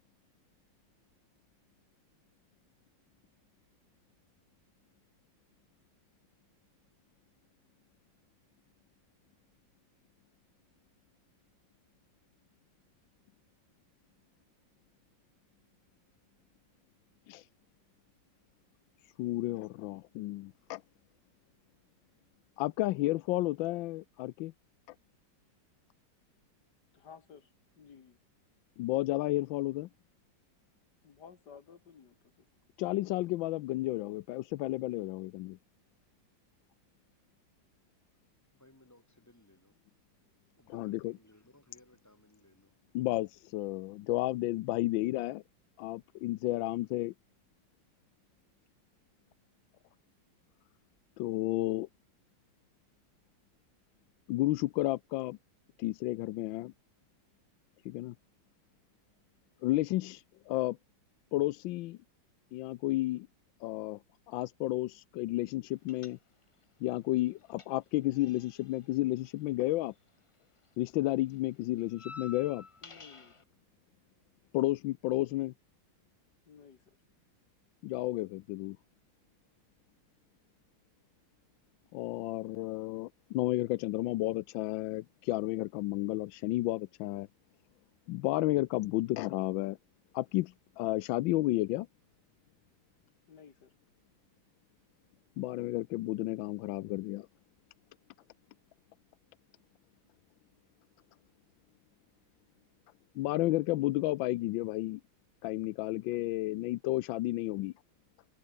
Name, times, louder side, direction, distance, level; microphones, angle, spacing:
voice 1, 19.2-20.8 22.6-24.5 28.8-29.9 32.8-35.6 40.7-41.1 42.9-45.4 45.8-47.1 51.2-51.9 54.3-55.4 55.8-56.7 57.8-58.1 59.6-60.8 61.3-62.0 62.5-63.3 63.6-64.0 64.3-66.2 66.8-69.9 70.8-72.7 74.5-75.5 77.8-78.8 81.9-87.3 88.1-89.8 90.1-91.9 95.4-97.3 103.2-105.0 105.4-107.7, left 17 dB, 90° left, 1.3 m, -32 dB
voice 2, 27.0-27.4 27.8-28.2 31.0-32.5 72.8-73.4 76.5-77.0 93.3-93.7, left 6 dB, 60° left, 2.3 m, -55 dB
voice 3, 38.5-39.8 40.6-42.8, left 1 dB, 10° left, 4.7 m, -62 dB
sound 1, 65.9-66.6 66.9-70.3 70.5-73.4, left 4 dB, 30° left, 0.6 m, -52 dB
omnidirectional pair, 2.0 m